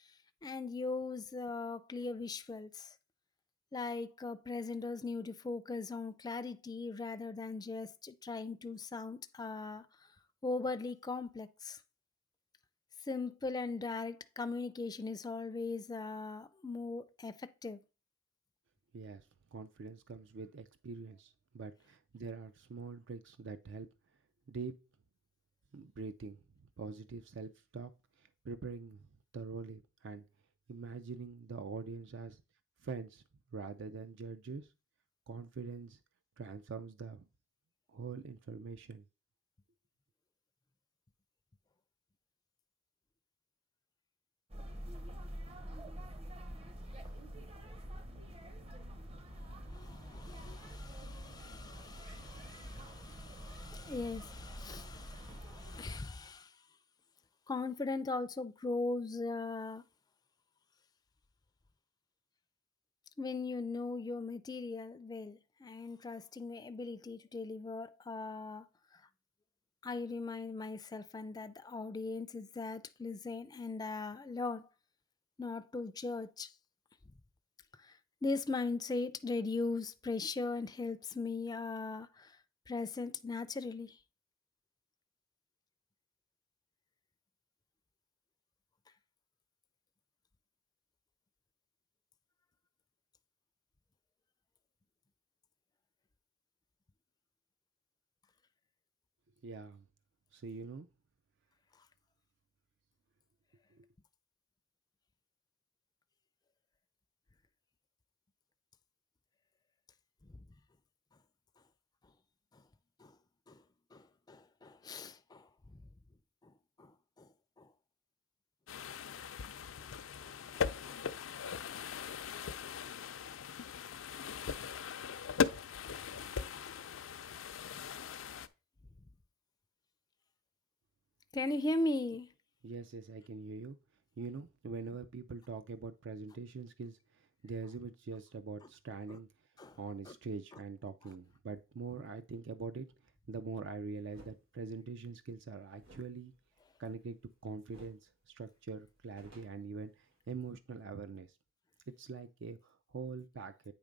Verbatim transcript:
and use uh, clear visuals. Like uh, presenters need to focus on clarity rather than just trying to sound uh, overly complex. Simple and direct communication is always uh, more effective. Yes, confidence comes with experience, but there are small tricks that help: deep breathing, positive self talk, preparing thoroughly, and imagining the audience as friends rather than judges. Confidence transforms the whole information. Yes, confidence also grows uh, when you know your material well and trusting your ability to deliver. Uh, I remind myself and that the audience is there to listen and uh, learn, not to judge. This mindset reduces pressure and helps me uh, present naturally. Yeah, so you know, Can you hear me? yes, yes, I can hear you. You know, whenever people talk about presentation skills, they assume it's just about standing on a stage and talking. But more I think about it, the more I realize that presentation skills are actually connected to confidence, structure, clarity, and even emotional awareness. It's like a whole packet.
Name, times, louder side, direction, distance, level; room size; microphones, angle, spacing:
voice 1, 0.4-2.9 3.7-9.9 10.4-11.8 13.0-17.8 49.7-56.5 57.5-59.8 63.2-68.6 69.8-74.7 75.4-76.5 77.8-77.9 78.2-82.4 82.7-84.0 112.5-112.6 113.0-113.1 113.5-113.6 113.9-115.8 116.4-116.5 116.8-116.9 117.2-117.3 117.6-117.7 120.2-121.0 127.9-128.1 131.3-132.3 139.1-139.2 139.6-139.8 140.1-140.2, left 3 dB, 20° left, 0.4 m, -39 dB
voice 2, 18.9-19.3 19.5-23.9 24.5-24.8 25.7-26.4 26.8-27.9 28.2-29.1 29.3-30.2 30.7-32.4 32.8-33.2 33.5-34.7 35.3-36.0 36.4-37.2 37.9-39.0 99.4-99.8 100.3-100.9 103.7-103.9 132.6-133.8 134.2-137.0 137.4-139.3 139.8-142.9 143.3-146.3 146.8-147.2 147.4-151.4 151.9-153.7, right 4 dB, 65° right, 0.4 m, -44 dB
sound 1, 44.5-56.0, equal, 30° right, 0.7 m, -47 dB
waves lake, 118.7-128.5, left 6 dB, 80° left, 0.5 m, -39 dB
sound 2, 144.1-144.4 145.8-147.3 147.7-148.1 148.4-148.5 148.8-150.4, right 1 dB, 80° right, 3.0 m, -59 dB
8.6 x 3.3 x 5.1 m
head